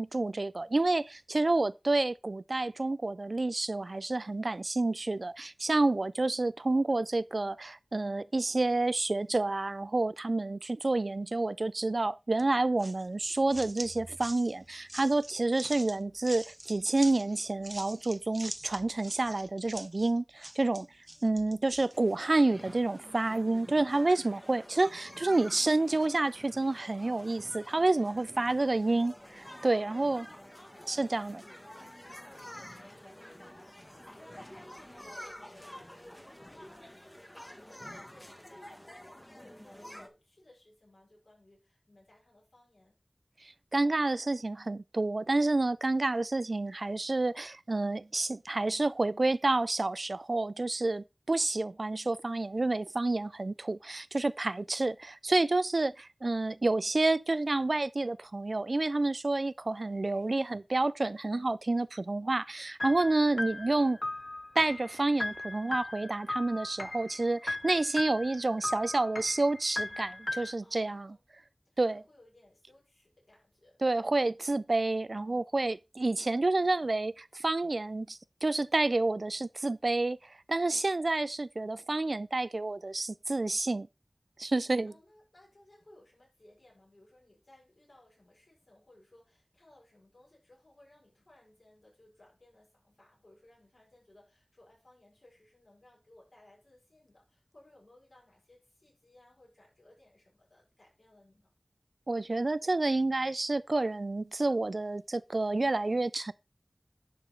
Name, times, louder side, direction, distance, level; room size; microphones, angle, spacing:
voice 1, 0.0-20.9 21.2-30.3 30.9-31.4 43.4-64.0 64.6-71.2 71.8-72.0 73.8-83.9 84.4-84.9 102.1-106.3, right 2 dB, 75° right, 0.4 m, -29 dB
voice 2, 5.8-6.2 21.1-21.7 30.8-31.5 31.9-43.0 54.6-54.9 67.1-67.5 70.6-71.2 71.7-74.2 84.8-101.5, left 1 dB, 85° left, 5.5 m, -61 dB
sound 1, 12.8-22.0, right 1 dB, 35° right, 0.8 m, -45 dB
sound 2, 21.9-40.1, left 1 dB, 20° left, 1.4 m, -49 dB
sound 3, 62.8-70.5, left 2 dB, 55° left, 0.3 m, -37 dB
10.5 x 5.1 x 3.9 m
wide cardioid pair, 45°, 0 cm